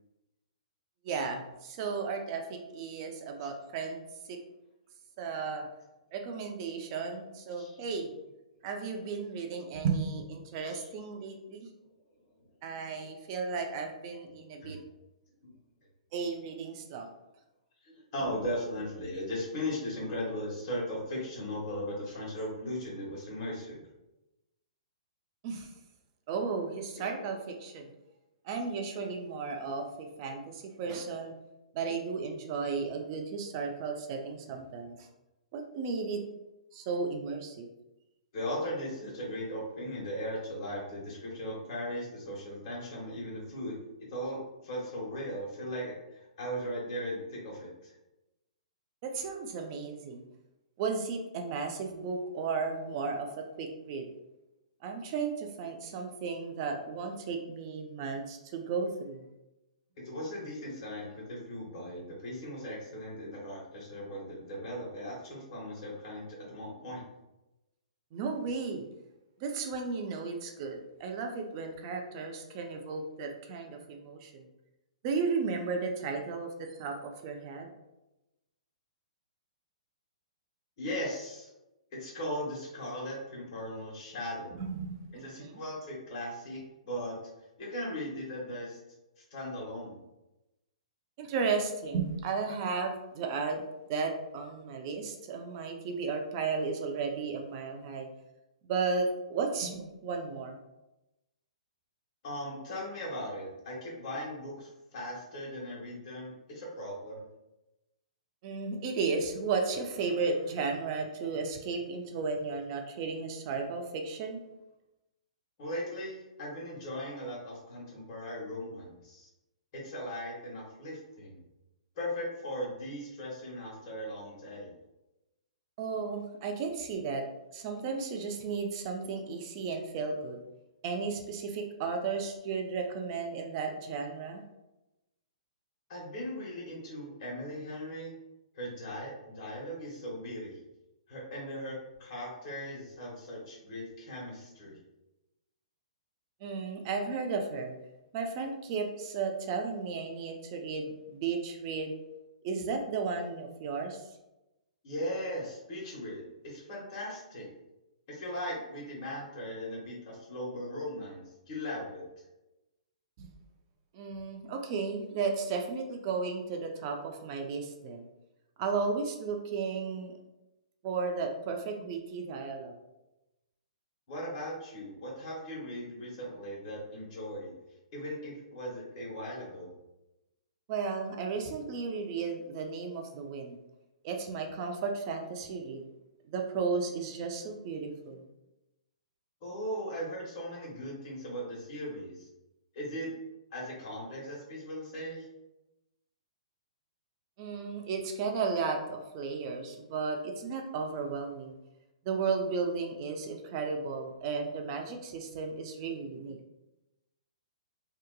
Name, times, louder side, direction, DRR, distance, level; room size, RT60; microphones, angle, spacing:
voice 1, 1.0-4.0 4.3-4.4 5.2-5.7 6.1-8.1 8.6-11.7 12.6-14.8 16.1-17.1 25.4-25.7 26.3-27.9 28.4-31.3 31.7-35.1 35.5-36.2 36.7-37.7 49.0-50.2 50.8-54.1 54.8-59.2 68.1-68.8 69.4-74.5 75.0-77.7 84.5-85.6 91.2-93.6 93.9-98.1 98.6-100.6 108.4-114.4 125.8-127.2 127.5-130.4 130.8-134.4 146.4-147.7 148.1-151.9 152.4-154.0 163.2-163.3 163.9-168.1 168.6-170.1 170.8-172.8 180.7-183.6 184.0-185.8 186.3-188.2 197.4-201.5 202.0-206.4, right 4 dB, 40° right, 4 dB, 0.4 m, -34 dB
voice 2, 17.8-23.9 27.0-27.1 38.3-43.7 44.1-47.9 60.0-67.0 80.8-81.5 81.9-84.6 85.2-87.1 87.6-88.8 89.2-90.0 102.2-107.2 115.6-119.3 119.7-121.4 122.0-124.7 135.9-138.1 138.5-140.6 141.1-144.7 154.8-157.5 158.1-162.0 174.1-177.5 177.9-179.7 189.4-192.3 192.7-193.1 193.5-195.2, equal, 40° left, -5 dB, 1.2 m, -38 dB
2.8 x 2.3 x 2.2 m, 0.96 s
hypercardioid pair, 140°, 4 cm